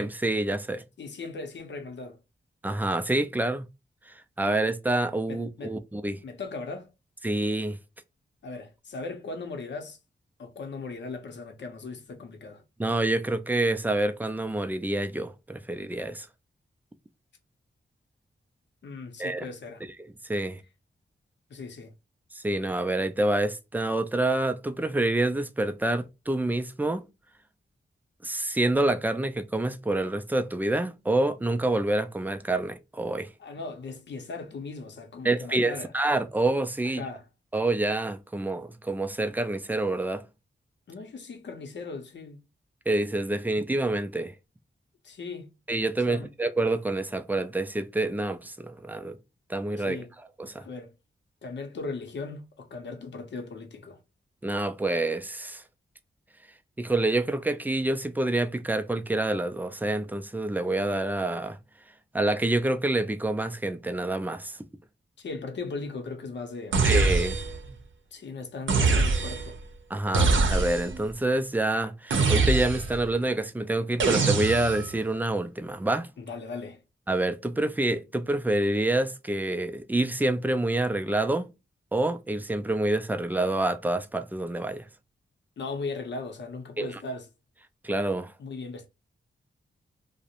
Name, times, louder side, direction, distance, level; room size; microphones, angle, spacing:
voice 1, 0.0-0.8 2.6-3.7 4.1-6.2 7.2-7.8 12.8-16.3 19.2-19.4 20.0-20.6 22.3-27.0 28.2-33.3 35.2-37.0 37.5-40.2 42.9-44.3 45.7-49.2 49.5-50.0 50.4-50.7 54.4-55.6 56.8-61.6 62.1-64.6 66.8-67.4 69.9-76.1 77.1-81.5 81.9-84.9 86.8-86.9 87.8-88.3, right 2 dB, 10° right, 0.3 m, -27 dB
voice 2, 1.0-2.2 5.3-5.8 6.2-6.9 8.4-10.0 10.4-12.6 18.8-19.8 21.5-21.9 33.4-35.9 36.8-37.3 40.9-42.4 45.0-45.5 46.1-46.3 49.8-50.1 50.6-50.9 51.4-54.0 65.2-66.9 68.1-69.6 76.2-76.8 85.6-87.3 88.4-88.9, left 3 dB, 65° left, 0.7 m, -38 dB
sound 1, 66.7-67.6 68.7-69.5 70.1-71.0 72.1-73.0 74.0-74.9, right 3 dB, 75° right, 0.6 m, -24 dB
2.4 x 2.0 x 2.7 m
wide cardioid pair, 110°, 20 cm